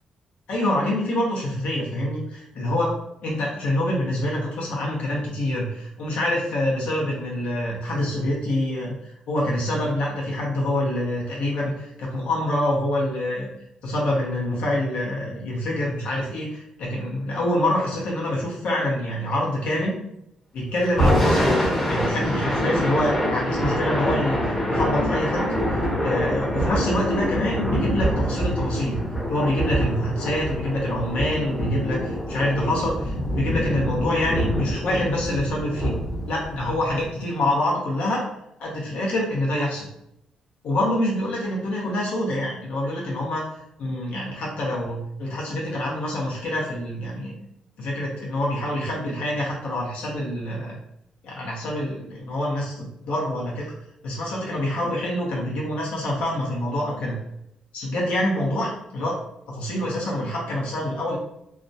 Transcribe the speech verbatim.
أيوه، وعاجبني فيه برضه الشفافية فاهمني، اللي هو أنت تشيرنوبل بالنسبة لك كنت بتسمع عنه كلام كتير، ومش عارف بسبب إن الاتحاد السوفيتي هو كان السبب، لأ ده في حد هو ال تقريبًا كانت مؤامرة وهو اللي تسبب إن المفاعل ينفجر مش عارف إيه، لكن لأول مرّة حسيت إن أنا باشوف فعلًا يعني عرض كامل بيتكلم عن يعني بشكل شفاف، اللي هو ما عندوش مشكلة إن هو ي يخبّط في أي حد، آآ وفي نفس الوقت بقى كمان بيجيب لك تفاصيل التفاصيل. هو بيجيب لك المحادثات وبيجيب لك العمال وبيجيب لك مش عارف ده حصل، بيجيب لك إن الموضوع يعني مش واحد بس اللي اتسبب فيه، لأ ده هو حاجات كتير مع بعض كلّها أدِّت في الآخر إن ده يحصل. وبرضه مش بيقول لك إن الدنيا كلّها سودا يعني، اللي هو بيقول لك إن هم إمم، يعني حتى لو الاتحاد السوفيتي كان عنده مثلًا مشكلة في ال يعني في فكرة إن هو بيحاول يخبّي الحاجة حتى لو على حساب ال يعني على حساب ال إن هو الناس تتضر والّا كده، بس في نفس الوقت كانوا بيحاولوا يحلّوا، كانوا بيجيبوا ناس مثلًا فاهمة في الموضوع أو كده. بس بجد يعني الموضوع اللي هو تفاصيله أساسًا والحبكة نفسها من الأول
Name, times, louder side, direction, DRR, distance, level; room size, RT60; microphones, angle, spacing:
voice 1, 0.5-2.9 3.2-13.5 13.8-19.9 20.5-29.0 29.3-36.0 36.3-38.2 38.6-39.9 40.6-43.5 43.8-47.3 47.8-50.8 51.2-53.7 54.0-57.2 57.7-59.1 59.5-61.2, left 1 dB, 75° left, -4 dB, 0.7 m, -26 dB
Thunder / Rain, 20.8-37.1, equal, 10° left, 0.7 m, -25 dB
2.3 x 2.1 x 2.6 m, 0.79 s
cardioid pair, 160°, 2 cm